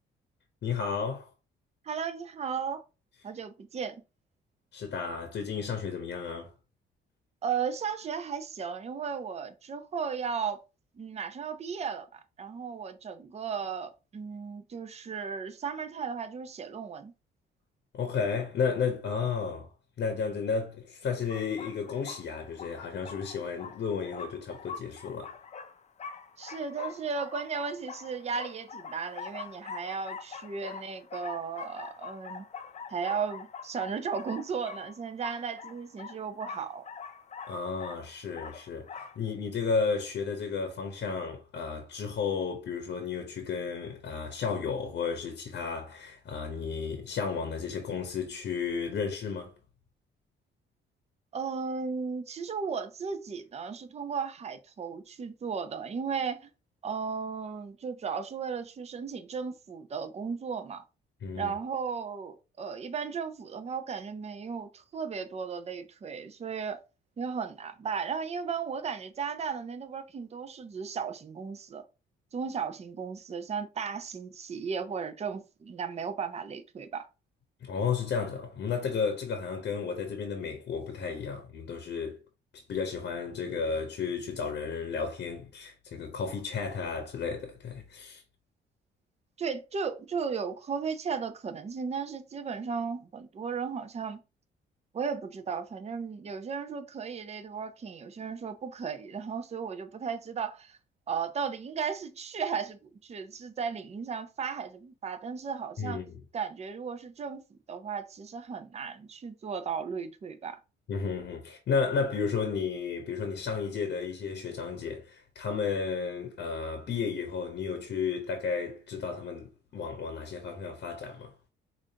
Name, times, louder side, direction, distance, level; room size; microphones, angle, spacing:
voice 1, 0.6-1.3 4.7-6.5 17.9-19.7 20.0-25.3 37.5-49.5 61.2-61.5 77.6-82.2 82.5-88.2 105.8-106.2 110.9-121.5, left 5 dB, 60° left, 0.8 m, -33 dB
voice 2, 1.8-2.8 3.2-4.0 7.4-10.6 11.0-17.1 26.4-32.4 32.9-36.9 51.3-56.5 56.8-60.8 61.4-66.8 67.2-71.8 72.3-77.1 89.4-94.2 94.9-100.8 101.1-106.0 106.3-110.6, right 6 dB, 35° right, 0.6 m, -35 dB
sound 1, 21.3-39.2, left 6 dB, 35° left, 0.5 m, -44 dB
4.9 x 2.5 x 2.7 m
cardioid pair, 90°, 20 cm